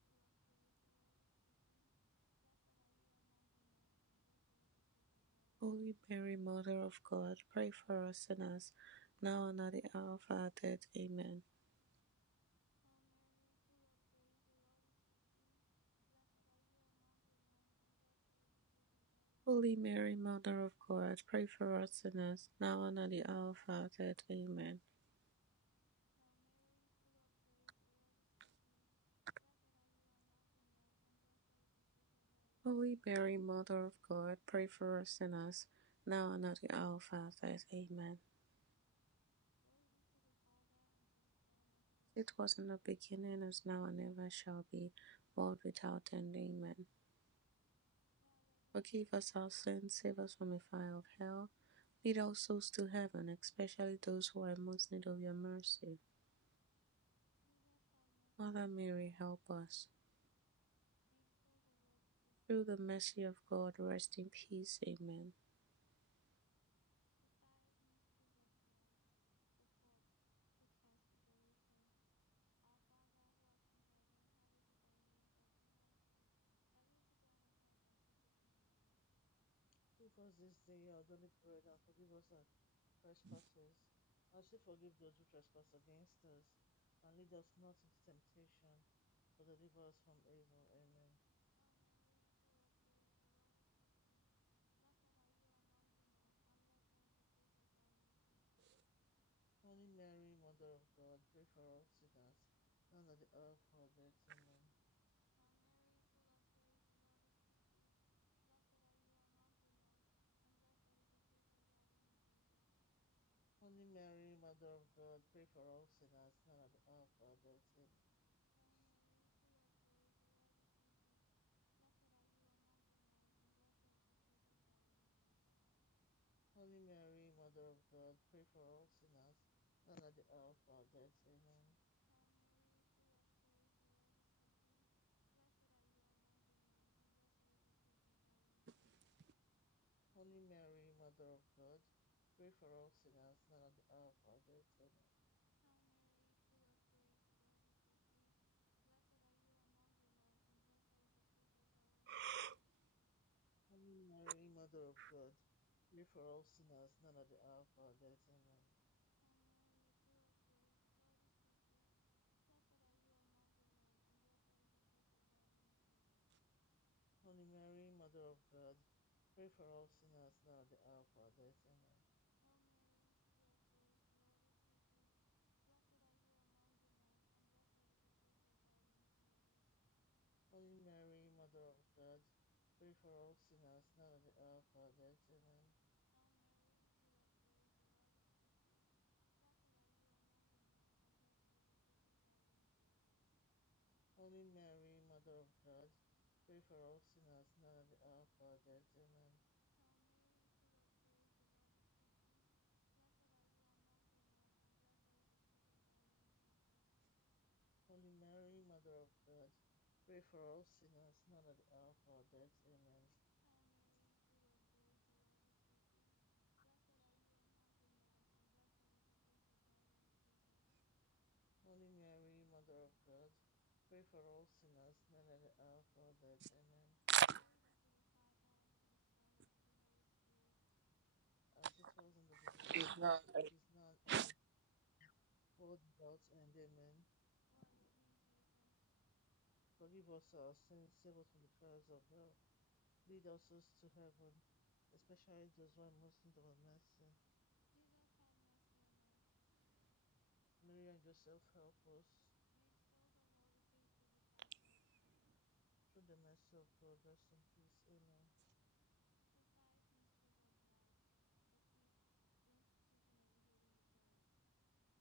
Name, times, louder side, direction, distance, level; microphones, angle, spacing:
voice 1, 0.0-1.9 2.4-6.3 12.8-15.6 16.1-20.1 26.2-28.9 29.4-33.3 39.5-42.9 48.2-49.4 57.4-58.9 61.1-63.3 67.2-69.0 69.6-70.1 70.6-72.0 72.6-76.3 76.7-79.1 91.6-94.3 94.8-98.7 105.4-108.0 108.4-112.8 118.6-121.3 121.8-125.7 132.1-134.9 135.3-139.3 145.6-148.3 148.8-152.8 159.2-161.9 162.5-166.4 172.4-175.1 175.7-179.7 186.1-188.9 189.4-193.3 199.8-202.5 202.9-207.0 213.4-216.2 216.6-220.8 227.3-230.8 237.5-238.9 247.7-249.4 252.5-254.9 259.3-261.0 261.5-262.0 262.4-264.3, left 2 dB, 75° left, 7.4 m, -84 dB
voice 2, 5.6-11.4 19.5-24.8 32.6-35.6 36.1-38.2 42.2-46.9 48.7-51.5 52.0-56.0 58.4-59.9 62.5-65.3 83.3-83.4 152.1-152.6 227.1-227.4 231.8-231.9 232.4-233.5 234.1-234.3, right 5 dB, 50° right, 0.5 m, -43 dB
voice 3, 80.0-82.5 83.0-83.9 84.3-86.5 87.0-88.8 89.4-91.2 99.6-102.5 102.9-104.7 113.6-118.0 126.5-129.4 129.8-131.8 140.1-141.9 142.4-145.1 153.7-155.4 155.9-158.7 167.2-168.9 169.4-172.0 180.5-182.3 182.8-185.7 194.2-196.0 196.5-199.4 207.9-209.6 210.1-213.2 221.6-223.4 223.9-227.0 231.5-233.0 233.5-234.3 235.0-235.1 235.6-237.1 237.7-237.9 239.8-242.4 243.0-244.4 244.9-247.2 250.6-252.3 255.9-258.3, left 3 dB, 40° left, 0.8 m, -64 dB
head